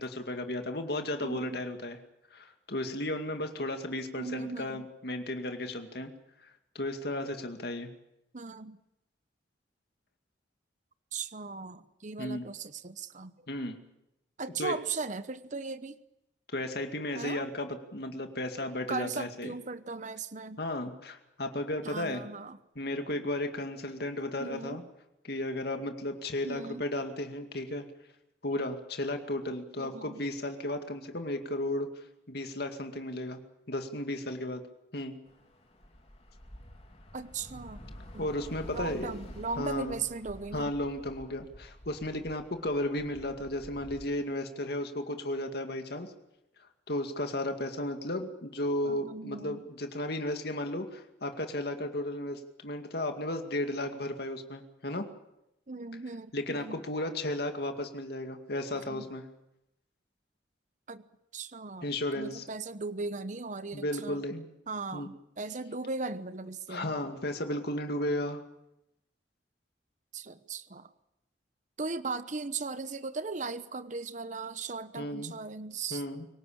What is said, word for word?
दस रुपए का भी आता है, वो बहुत ज़्यादा वोलेटाइल होता है। तो इसलिए उनमें बस थोड़ा सा बीस परसेंट का हम्म मेंटेन करके चलते हैं। तो इस तरह से चलता है ये। हम्म। अच्छा, ये वाला हम्म। प्रोसेस है इसका। हम्म। तो अच्छा ऑप्शन है फिर तो ये भी। तो एस आई पी में ऐसे है, ही आपका पत, मतलब पैसा बढ़ कर जाता है ऐसे सकती ही। हूँ फिर तो मैं इसमें। हाँ। आप अगर पता हाँ है, हाँ हाँ। मेरे को एक बार एक कंसल्टेंट बता रहा था हम्म कि अगर आप मतलब छः लाख रुपए हम्म डालते हैं, ठीक है, पूरा छः लाख टोटल, तो आपको हम्म। बीस साल के बाद कम से कम एक करोड़ बीस लाख समथिंग मिलेगा। दस बीस साल के बाद। हम्म। अच्छा, और उसमें पता है। लॉन्ग टर्म लॉन्ग टर्म हाँ। इन्वेस्टमेंट हो गई ना। हाँ, लॉन्ग टर्म हो गया। उसमें लेकिन आपको कवर भी मिल रहा था, जैसे मान लीजिए इन्वेस्टर है, उसको कुछ हो जाता है बाई चांस, तो उसका सारा पैसा मतलब जो हाँ हाँ हाँ। मतलब जितना भी इन्वेस्ट किया, मान लो आपका छह लाख का टोटल इन्वेस्टमेंट था, आपने बस डेढ़ लाख भर पाए उसमें, है ना, हम्म हम्म लेकिन आपको हम्म। पूरा छह लाख वापस मिल जाएगा, ऐसा था उसमें। अच्छा, तो इंश्योरेंस। मतलब पैसा डूबेगा नहीं और ये अच्छा। बिल्कुल नहीं। हम्म। हाँ, पैसा डूबेगा नहीं मतलब इससे। हाँ, पैसा बिल्कुल नहीं डूबेगा। अच्छा अच्छा। तो ये बाकी इंश्योरेंस एक होता है ना, लाइफ कवरेज वाला, शॉर्ट टर्म हम्म। इंश्योरेंस। हम्म।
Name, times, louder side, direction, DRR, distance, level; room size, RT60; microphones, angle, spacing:
voice 1, 0.0-2.0 2.3-6.1 6.7-7.9 12.2-12.4 13.5-13.8 14.6-14.8 16.5-19.5 20.6-22.2 22.8-24.8 25.2-27.8 28.4-33.4 33.7-34.6 34.9-35.2 38.2-39.1 39.6-40.0 40.5-46.1 46.9-55.1 56.3-59.2 61.8-62.4 63.7-64.5 64.9-65.1 66.7-68.4 75.0-75.3 75.9-76.3, left 1 dB, 60° left, 6 dB, 2.3 m, -34 dB
voice 2, 1.2-1.6 4.2-4.9 8.3-8.8 11.1-13.5 14.4-16.0 17.1-17.5 18.9-20.6 21.8-22.6 24.4-24.8 26.4-26.8 29.8-30.2 37.1-37.8 38.1-38.2 38.7-40.7 48.8-49.6 55.7-56.8 58.7-59.1 60.9-64.2 64.7-67.1 70.1-70.9 71.8-76.0, right 4 dB, 45° right, 13 dB, 0.9 m, -38 dB
Bus / Traffic noise roadway noise, 35.3-44.0, equal, 35° left, 3.6 m, -49 dB
25.0 x 18.0 x 8.8 m, 0.85 s
head